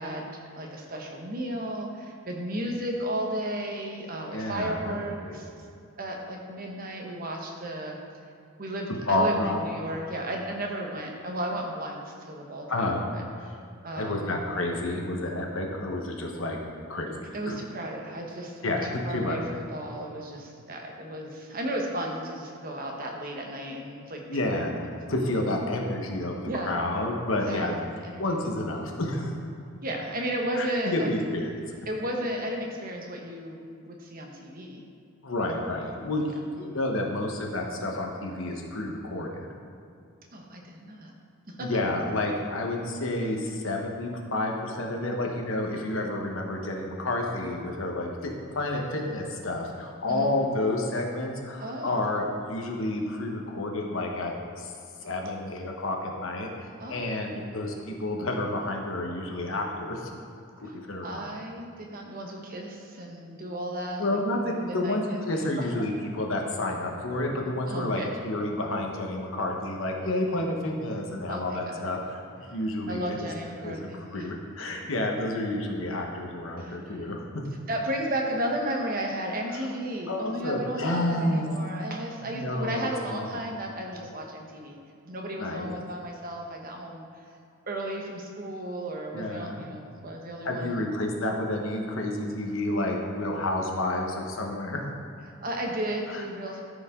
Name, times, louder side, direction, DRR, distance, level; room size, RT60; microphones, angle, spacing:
voice 1, 0.0-5.5 6.0-8.0 8.6-13.2 13.8-14.3 17.3-18.8 19.0-24.2 25.3-25.4 26.5-26.7 27.5-28.4 29.8-31.1 31.9-33.6 33.9-34.8 40.3-41.1 41.5-41.7 50.1-50.3 51.6-52.0 56.8-57.0 60.6-60.8 61.0-64.2 64.4-65.2 65.6-65.7 67.6-68.1 71.3-71.9 72.9-74.3 76.6-77.1 77.7-84.8 85.0-87.2 87.7-90.9 95.3-96.6, right 1 dB, 40° right, 1 dB, 1.1 m, -34 dB
voice 2, 4.3-5.0 5.2-5.3 9.1-9.6 12.7-13.0 14.0-16.6 16.9-17.6 18.6-19.4 24.3-27.7 28.2-29.3 30.6-31.6 35.2-39.5 41.6-54.7 55.0-60.1 60.6-61.3 64.0-73.2 73.6-77.3 79.5-79.7 80.1-81.4 82.2-83.4 85.4-85.7 89.1-89.7 90.4-94.9 96.1-96.2, left 1 dB, 65° left, 1 dB, 1.2 m, -30 dB
13.5 x 5.2 x 3.7 m, 2.6 s
head